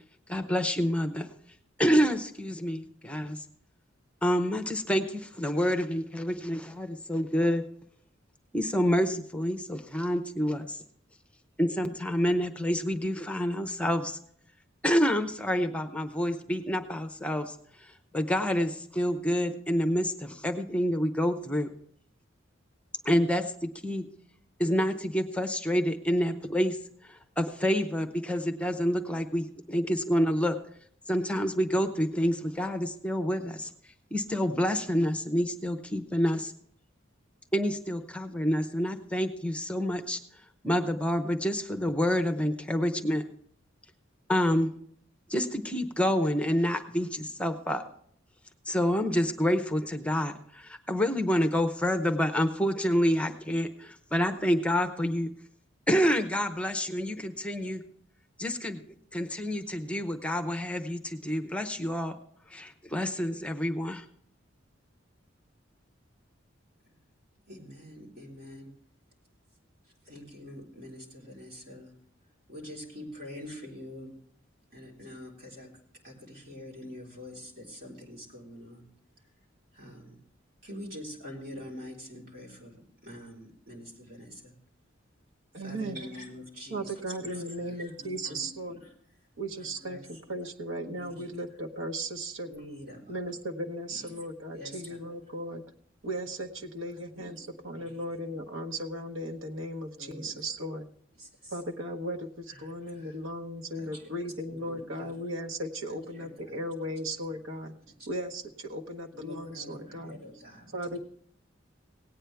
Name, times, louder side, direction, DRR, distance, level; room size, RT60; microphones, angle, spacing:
voice 1, 0.3-1.3 1.8-3.4 4.2-7.6 8.5-10.8 11.6-14.2 14.8-17.6 17.8-21.7 23.0-24.1 24.6-26.8 27.0-30.6 31.1-33.7 34.1-36.5 37.5-40.2 40.6-43.2 44.3-44.8 45.3-47.8 48.7-55.3 55.9-57.8 58.4-58.8 59.1-62.2 62.5-64.1, equal, 5° left, 6 dB, 0.7 m, -28 dB
voice 2, 67.5-68.7 70.1-71.9 72.5-74.1 74.7-75.7 76.0-78.8 79.7-80.2 80.6-82.8 83.0-84.5 85.6-88.8 89.6-90.0 90.9-91.3 92.4-93.2 93.9-94.1 94.5-95.0 97.1-97.9 99.9-100.3 101.2-101.5 102.5-103.2 103.8-104.1 104.5-105.1 105.9-106.6 109.1-110.7, left 1 dB, 50° right, -2 dB, 4.0 m, -45 dB
voice 3, 85.5-86.0 86.7-88.8 89.4-92.5 93.1-95.6 96.0-100.9 101.5-107.7 108.1-110.2 110.7-111.0, right 1 dB, 85° right, 3 dB, 1.1 m, -36 dB
18.0 x 9.0 x 3.4 m, 0.63 s
head